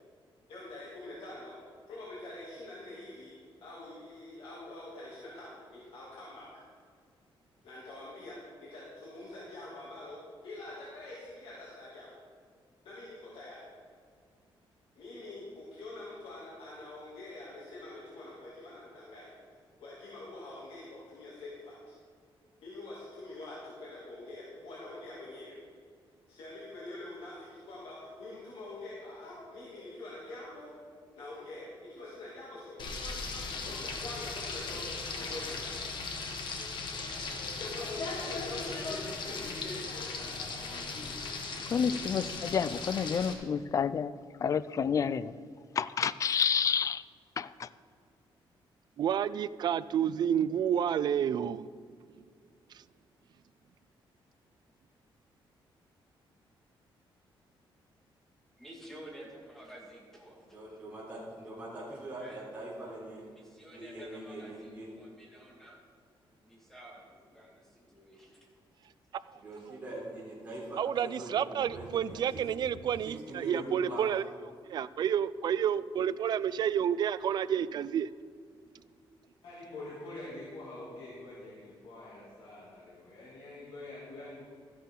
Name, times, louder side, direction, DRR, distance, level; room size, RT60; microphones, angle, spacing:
voice 1, 0.5-1.6 1.9-3.4 3.6-6.5 7.6-12.1 12.8-13.6 14.9-19.4 19.8-21.8 22.6-25.6 26.3-30.7 31.2-33.0 33.6-35.9 37.2-39.8 40.1-40.8 41.5-41.9 79.4-84.4, left 2 dB, 75° left, -7 dB, 2.6 m, -45 dB
Frying (food), 32.8-43.3, left 4 dB, 55° left, 1.4 m, -38 dB
voice 2, 41.7-44.1 44.4-45.4 45.7-47.0 47.4-47.7, left 7 dB, 35° left, 16 dB, 0.3 m, -29 dB
voice 3, 49.0-51.7 52.7-52.8 69.3-69.4 70.8-74.2 74.7-78.1, right 9 dB, 50° right, 16 dB, 0.3 m, -30 dB
voice 4, 58.6-60.6 62.1-62.4 63.3-65.8 66.4-68.5, right 1 dB, 5° left, -3 dB, 2.1 m, -51 dB
voice 5, 60.4-63.2 63.7-64.9 69.3-71.4 71.7-72.7 73.0-74.1, right 1 dB, 20° right, -8 dB, 3.6 m, -42 dB
13.0 x 11.0 x 3.8 m, 2.1 s
wide cardioid pair, 160°, 9 cm